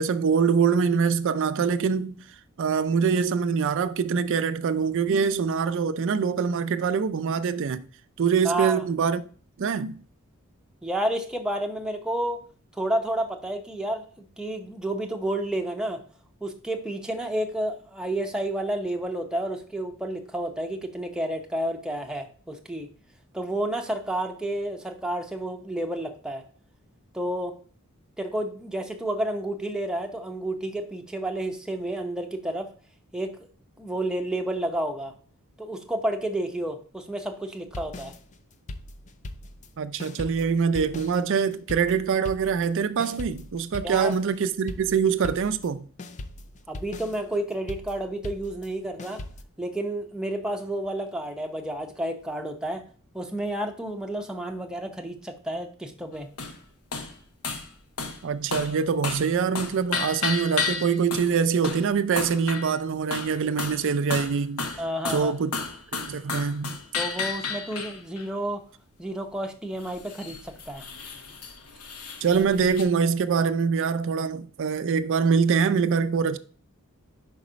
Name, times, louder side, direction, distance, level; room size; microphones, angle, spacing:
voice 1, 0.0-2.2 2.6-7.9 8.2-9.2 9.6-10.0 39.8-45.8 58.2-64.7 65.1-65.5 65.9-66.8 72.2-76.4, right 6 dB, 60° right, 0.4 m, -24 dB
voice 2, 8.4-8.8 10.8-12.4 12.7-16.0 16.4-22.9 23.3-26.4 27.1-27.6 28.2-32.7 33.1-33.4 33.8-35.1 35.6-38.1 43.8-44.1 46.7-49.2 49.6-52.8 53.1-56.3 64.8-65.3 66.9-68.7 69.0-70.8, right 1 dB, 5° right, 0.8 m, -30 dB
sound 1, 37.7-39.7 40.0-45.7 46.0-49.4, left 2 dB, 35° left, 0.4 m, -40 dB
sound 2, 56.4-56.6 56.9-57.1 57.4-57.7 58.0-58.2 58.5-58.8 59.0-59.3 59.6-61.4 61.6-61.9 62.2-62.8 63.1-63.8 64.1-68.3 69.8-72.8, left 5 dB, 85° left, 1.0 m, -32 dB
5.3 x 4.1 x 5.0 m
head